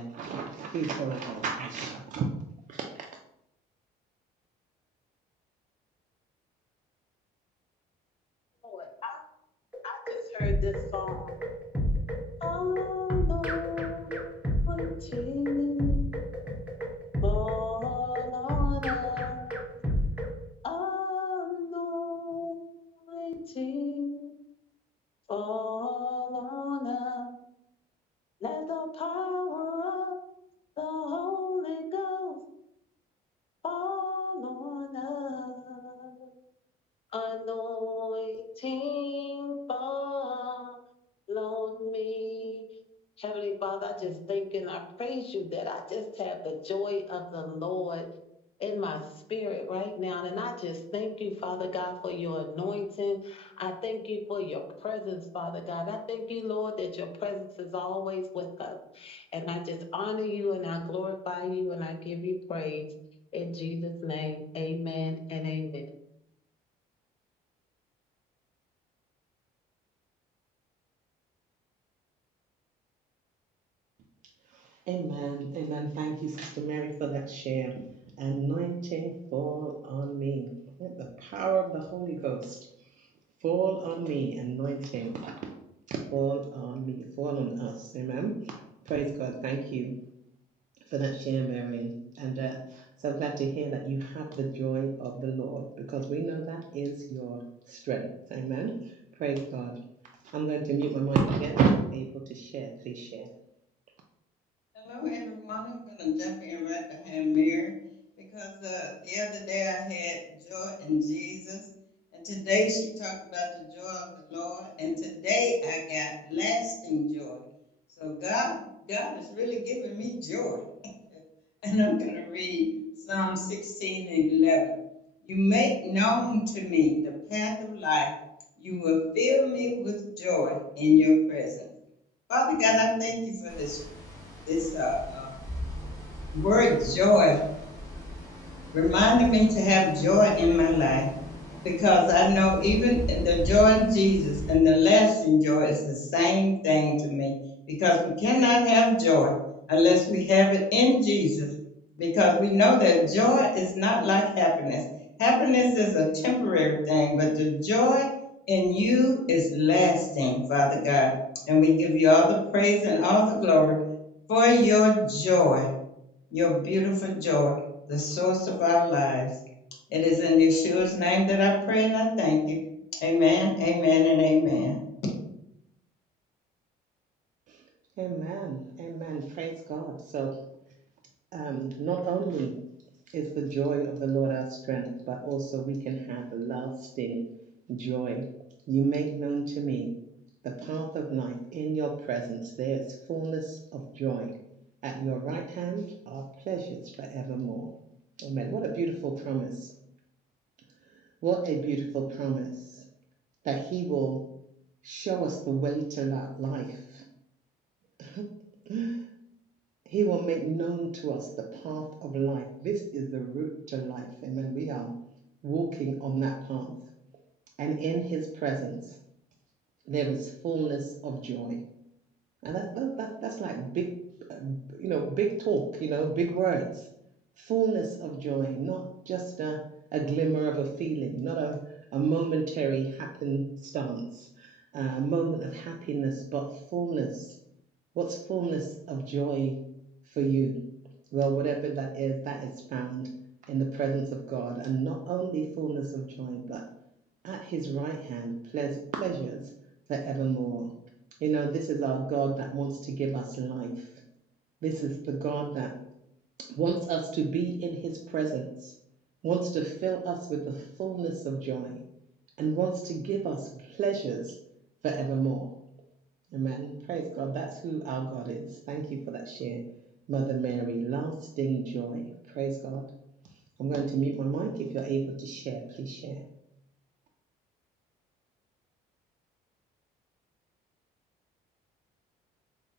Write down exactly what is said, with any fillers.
可以稍微好看一下。Oh, I, I just heard this song. Alone, wanting for another. Alone, waiting for another. Let the power of the Holy Ghost fall on us. Anointing fall on me. Heavenly Father, I just thank and I praise you that I just have the joy of the Lord in my spirit right now. And I just thank you, Father God, for your anointing. I thank you for your presence, Father God. I thank you, Lord, that your presence is always with us. And I just honor you and I glorify you and I give you praise. In Jesus' name, amen and amen. Amen. Amen. Thank you, Sister Mary, for that share. Anointing fall on me. Let the power of the Holy Ghost fall on me. Anointing fall on me. Fall on us. Amen. Praise God. Thank you for that share, Mary. And uh, so glad to hear that you have the joy of the Lord, because we know that is your strength. Amen. Praise God. I'm going to mute my mic again. If you're able to share, please share. Hello, everyone. I'm going to jump in right behind Mary because uh, the other day I had joy in Jesus, and today she talked about the joy of the Lord, and today I got lasting joy. So God, God is really giving me joy. And I'm going to read Psalm sixteen and eleven. You make known to me the path of life. You will fill me with joy in your presence. Father God, I thank you for this this uh, uh, word joy, reminding me to have joy in my life, because I know even the joy in Jesus and the lasting joy is the same thing to me, because we cannot have joy unless we have it in Jesus, because we know that joy is not like happiness. Happiness is a temporary thing, but the joy in you is lasting, Father God. And we give you all the praise and all the glory for your joy, your beautiful joy, the source of our lives. It is in Yeshua's name that I pray and I thank you. Amen, amen, and amen. Amen. Amen. Praise God. So um, not only is the joy of the Lord our strength, but also we can have lasting joy. You make known to me the path of life. In your presence there is fullness of joy. At your right hand are pleasures forevermore. Amen. What a beautiful promise. What a beautiful promise that he will show us the way to life. He will make known to us the path of life. This is the route to life. Amen. We are walking on that path. And in his presence, there is fullness of joy. And that, that, that's like big, you know, big talk, you know, big words. Fullness of joy, not just a, a glimmer of a feeling, not a, a momentary happenstance, a moment of happiness, but fullness. What's fullness of joy for you? Well, whatever that is, that is found in the presence of God. And not only fullness of joy, but at his right hand, pleasures forevermore. You know, this is our God that wants to give us life. This is the God that wants us to be in his presence, wants to fill us with the fullness of joy, and wants to give us pleasures forevermore. Amen. Praise God. That's who our God is. Thank you for that share, Mother Mary. Lasting joy. Praise God. I'm going to mute my mic. If you're able to share, please share.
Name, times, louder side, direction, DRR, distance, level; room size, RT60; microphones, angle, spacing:
voice 1, 0.0-2.3 2.7-3.1 74.4-80.5 80.8-83.1 83.4-85.6 85.9-90.0 90.9-99.8 100.0-103.3 177.5-177.6 178.0-180.4 181.3-182.5 183.1-187.2 187.7-188.3 188.7-189.9 190.4-194.4 194.8-197.7 198.2-199.7 200.8-202.9 203.4-204.3 204.8-207.1 208.0-208.3 208.7-209.1 209.9-215.0 215.4-216.8 217.6-219.0 219.9-221.6 222.4-223.9 224.3-226.9 227.4-237.4 237.9-239.6 240.0-240.6 241.1-243.1 243.5-246.7 247.2-249.5 249.9-250.7 251.2-254.0 254.6-255.7 256.4-258.7 259.2-261.8 262.4-264.4 264.8-265.5 266.3-269.6 270.1-272.9 273.2-276.3, right 5 dB, 50° right, 2 dB, 0.4 m, -31 dB
voice 2, 8.6-9.2 9.8-11.3 12.4-14.4 14.7-16.0 17.2-19.7 20.6-24.4 25.3-27.4 28.4-30.2 30.8-32.4 33.6-36.3 37.1-40.8 41.3-42.7 43.2-48.1 48.6-62.9 63.3-65.9, left 4 dB, 35° left, 5 dB, 0.5 m, -33 dB
sound 1, 9.7-20.4, equal, 10° right, 0.6 m, -30 dB
voice 3, 104.7-107.7 108.3-111.6 112.1-117.4 118.0-118.6 118.9-120.6 121.1-121.2 121.6-122.7 123.1-124.7 125.2-128.1 128.6-131.6 132.3-133.8 134.5-135.3 136.3-137.4 138.7-141.1 141.6-147.3 147.7-149.3 149.7-151.5 152.0-154.8 155.2-158.1 158.5-161.1 161.5-163.8 164.3-165.7 166.3-167.6 167.9-169.3 169.9-172.6 173.0-174.8, left 2 dB, 75° left, 2 dB, 1.0 m, -24 dB
sound 2, 133.5-144.6, left 1 dB, 20° left, 1.0 m, -37 dB
5.0 x 2.1 x 2.6 m, 0.78 s
cardioid pair, 110°, 17 cm